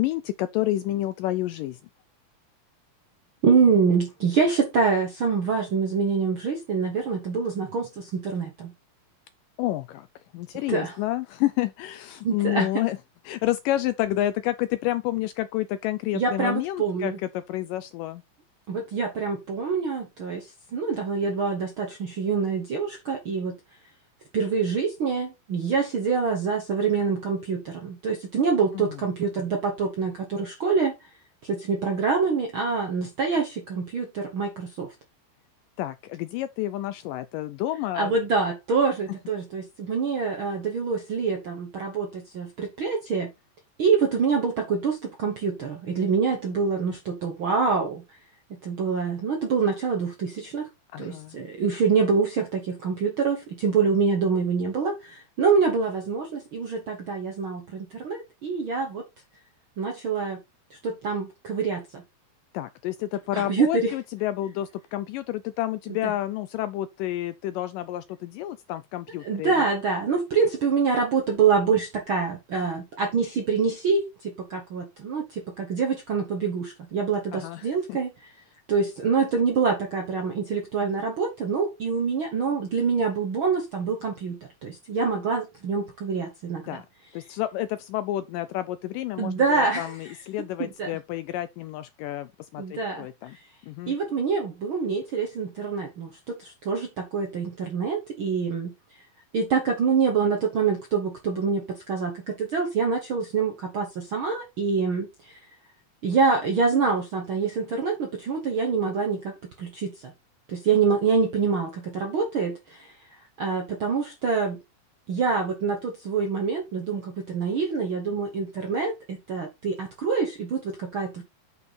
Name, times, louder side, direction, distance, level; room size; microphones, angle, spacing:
voice 1, 0.0-1.8 9.6-10.1 10.3-13.0 13.3-18.2 28.7-29.0 35.8-38.2 50.9-51.4 62.5-69.6 77.3-78.0 86.7-86.9 87.1-93.4 93.7-94.0, left 14 dB, 85° left, 1.9 m, -29 dB
voice 2, 3.4-8.7 10.5-10.9 12.2-12.7 16.1-17.2 18.7-20.4 20.7-23.5 24.3-30.9 31.5-34.9 37.9-43.3 43.8-48.0 48.6-50.7 51.0-59.0 59.8-60.4 60.8-62.0 63.3-63.9 66.0-66.1 69.2-74.0 74.5-78.1 78.7-84.4 84.6-86.8 89.2-90.0 90.6-90.9 92.6-93.1 93.9-98.7 99.3-101.6 101.9-105.1 106.0-109.3 109.6-109.9 110.5-112.9 113.4-114.6 115.1-121.2, right 5 dB, 75° right, 1.1 m, -25 dB
7.9 x 5.6 x 4.1 m
omnidirectional pair, 4.4 m